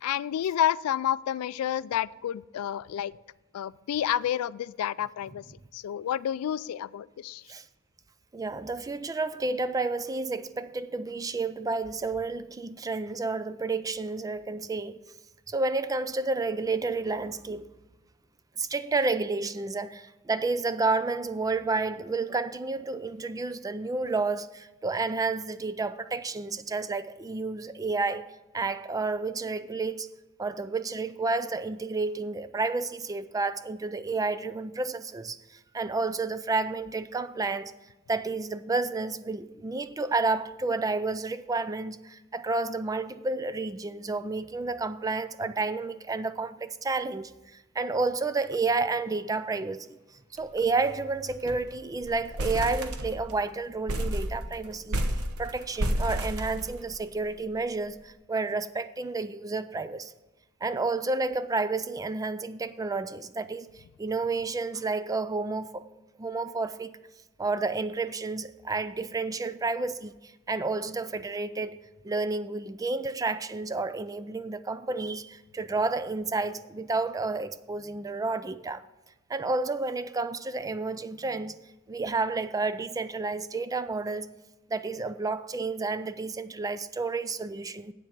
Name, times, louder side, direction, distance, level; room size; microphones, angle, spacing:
voice 1, 0.0-3.1 3.5-5.4 5.7-7.4, left 10 dB, 80° left, 0.3 m, -29 dB
voice 2, 8.3-15.0 15.5-17.7 18.6-30.1 30.4-37.7 38.1-50.0 50.3-55.0 55.4-60.1 60.6-65.8 66.2-67.0 67.4-71.8 72.0-78.8 79.3-81.6 81.9-84.3 84.7-87.9, right 3 dB, 15° right, 0.3 m, -30 dB
deur theaterzaal, 50.4-50.6 50.9-51.0 51.3-51.7 52.0-53.4 53.9-57.2, right 1 dB, 75° right, 0.9 m, -31 dB
8.1 x 7.5 x 6.6 m
head